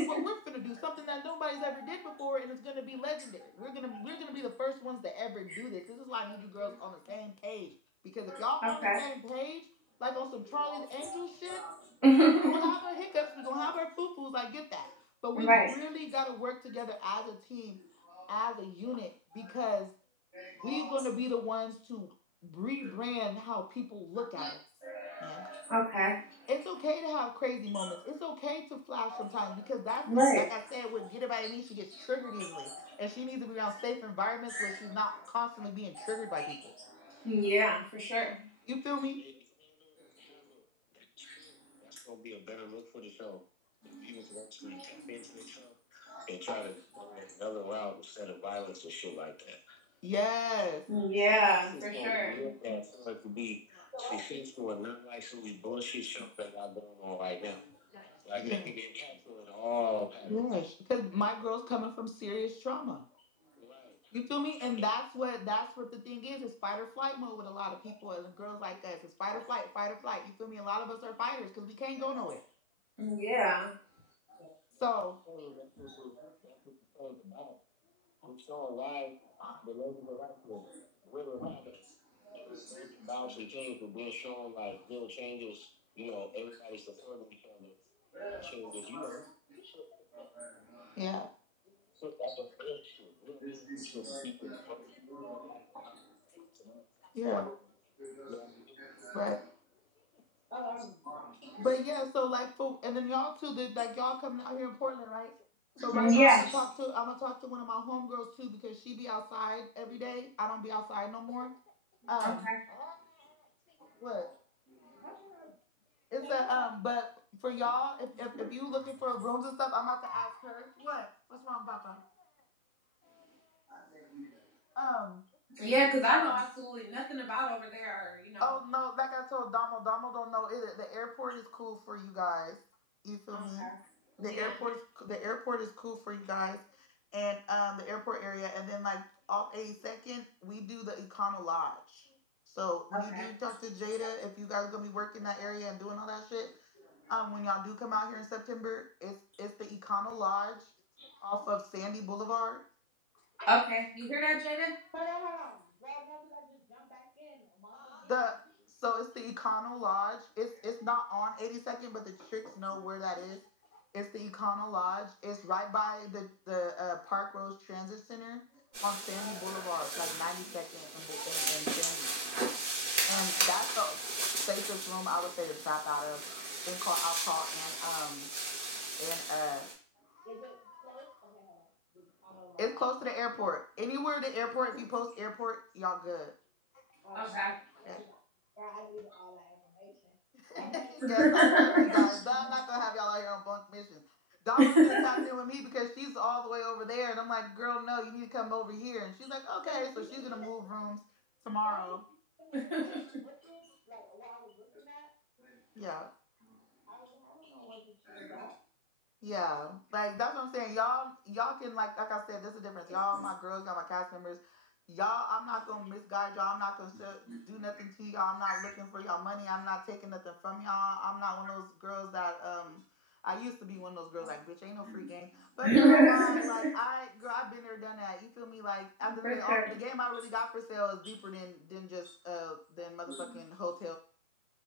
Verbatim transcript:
But we're gonna do something that nobody's ever did before, and it's gonna be legendary. We're gonna we're gonna be the first ones to ever do this. This is why I need you girls on the same page. Because if y'all on okay. the same page, like on some Charlie's Angels shit, we're gonna have our hiccups, we're gonna have our foo-foos, I get that. But we right. really gotta work together as a team, as a unit, because we're gonna be the ones to rebrand how people look at us. Yeah. Okay. It's okay to have crazy moments. It's okay to flash sometimes, because that's right. like I said, with Get It By Me, she gets triggered easily. And she needs to be around safe environments where she's not constantly being triggered by people. Yeah, for sure. You feel me? That's gonna be a better look for the show. People can actually tap into the show and try to go another route instead of violence and shit like that. Yes. Yeah, it's for sure. Yeah, so it could be successful and not like some of these bullshit show that got going on right now. Like yeah. they can get canceled and all. Yes, because my girl's coming from serious trauma. You feel me? And that's what that's what the thing is. It's fight or flight mode with a lot of people and girls like us. It's fight or flight, fight or flight. You feel me? A lot of us are fighters because we can't go nowhere. Yeah. So. I'm showing why the ladies are right for women habits. About some things, but being shown like little changes. You know, everybody's supporting each other. Changes, you know. Yeah. So that's a good shit. Yeah. Right. But yeah, so like for and then y'all too, like y'all coming out here in Portland, right? So right yes. now I'm gonna talk to I'm gonna talk to one of my homegirls too, because she be outside every day. I don't be outside no more. Um, okay. What? It's a um, but for y'all, if, if if you looking for rooms and stuff, I'm about to ask her. What? What's wrong, Papa? Um. Yeah, because I know absolutely nothing about over there. You know. Oh no, like I told Damo, Damo don't know either. The airport is cool for you guys. You feel okay. me? The yeah. airport, the airport is cool for you guys, and um, the airport area, and then like off eighty-second, we do the Econo Lodge. So when okay. you do talk to Jada, if you guys are gonna be working that area and doing all that shit, um, when y'all do come out here in September, it's it's the Econo Lodge off of Sandy Boulevard. Okay, you hear that, Jada? The so it's the Econo Lodge. It's it's not on eighty-second, but the chicks know where that is. It's the Econo Lodge. It's right by the the uh, Park Rose Transit Center on Sandy Boulevard, like ninety-second and, and, and Sandy. And that's the safest room I would say to trap out of. Then call alcohol and um and uh. It's close to the airport. Anywhere the airport, if you post airport, y'all good. Okay. Yeah. I need all that information. Yes, I'm, guys, I'm not gonna have y'all out here on bunk missions. Donna's gonna tap in with me because she's all the way over there, and I'm like, girl, no, you need to come over here. And she's like, okay, so she's gonna move rooms tomorrow. Yeah. Yeah, like that's what I'm saying. Y'all, y'all can like, like I said, there's a difference. Y'all, my girls, got my cast members. Y'all, I'm not gonna misguide y'all. I'm not gonna do nothing to y'all. I'm not looking for y'all money. I'm not taking nothing from y'all. I'm not one of those girls that um. I used to be one of those girls like, bitch, ain't no free game. But you know, like I, girl, I've been there, done that. You feel me? Like at the, sure. all, the game I really got for sale is deeper than than just uh than motherfucking hotel.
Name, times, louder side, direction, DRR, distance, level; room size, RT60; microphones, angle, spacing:
voice 1, 0.0-7.7 8.1-9.7 10.0-11.6 12.4-14.9 15.2-17.8 18.3-19.9 20.6-22.1 22.4-24.6 25.2-25.5 26.5-32.7 33.0-36.7 38.7-39.4 39.8-40.6 41.2-41.5 41.8-43.4 43.9-51.1 51.7-57.6 57.9-63.1 63.6-72.4 74.8-76.1 76.4-76.6 77.0-77.5 78.2-80.6 81.1-81.8 82.3-85.7 86.0-87.7 88.2-89.2 89.6-89.9 90.2-90.3 91.0-91.3 92.0-95.6 95.9-96.0 96.3-96.8 97.1-97.5 98.3-98.8 99.1-99.4 101.6-105.3 105.8-111.6 112.0-113.3 114.0-114.3 114.8-115.0 116.1-117.0 117.4-122.1 124.8-125.2 126.1-126.4 128.4-132.6 133.0-133.7 134.2-136.6 137.1-142.1 142.5-146.5 147.1-150.7 151.2-152.6 157.7-158.4 158.8-163.4 163.9-168.4 168.8-172.3 172.6-172.7 173.0-176.2 176.7-178.3 179.0-179.7 180.2-180.3 180.7-180.8 182.6-186.3 187.9-188.0 190.4-194.0 194.5-201.0 201.5-202.0 205.8-206.1 209.2-217.2 217.5-222.8 223.2-234.0, left 4 dB, 80° left, 6 dB, 0.6 m, -37 dB
voice 2, 3.6-4.0 5.5-5.6 8.3-9.0 10.7-10.8 11.1-11.2 11.5-11.7 12.0-12.7 13.6-13.7 15.3-15.7 18.1-18.3 20.3-20.9 24.4-24.5 24.8-26.2 27.8-27.9 29.1-29.2 30.1-30.4 32.2-33.0 34.5-34.9 35.9-36.5 37.0-38.5 43.8-44.1 44.6-45.1 45.4-45.5 46.1-46.6 47.2-47.3 50.9-52.5 72.2-72.3 73.0-73.7 75.9-76.3 81.4-81.5 82.2-82.9 88.1-89.2 90.1-90.9 93.4-94.6 95.1-95.5 98.0-98.3 98.8-99.2 101.4-101.5 105.8-106.6 112.2-112.6 114.1-114.3 123.7-124.2 125.6-128.4 133.3-133.8 134.2-134.5 142.9-143.3 153.5-154.7 173.1-173.4 187.1-187.5 190.6-190.7 191.0-192.2 194.6-195.2 202.5-203.0 208.1-208.4 217.3-217.4 218.5-218.6 224.2-224.3 224.8-225.1 225.6-226.7 229.2-229.6 233.1-233.3, equal, 25° right, -8 dB, 0.7 m, -30 dB
voice 3, 100.5-102.0 114.9-115.5 116.2-116.7 151.3-151.4 153.4-153.5 154.9-158.2 169.2-170.5 171.1-171.5 180.2-180.5 180.8-181.7 181.9-182.8 187.0-187.4 187.7-188.2 188.6-190.1 190.5-191.3 199.6-200.5 201.6-201.9 202.4-203.0 203.2-205.1 206.9-208.6 229.4-229.5, left 1 dB, 10° left, -15 dB, 0.8 m, -47 dB
sound 1, 168.7-179.7, right 2 dB, 60° right, 0.8 m, -36 dB
2.5 x 2.1 x 2.9 m, 0.39 s
hypercardioid pair, 175°, 41 cm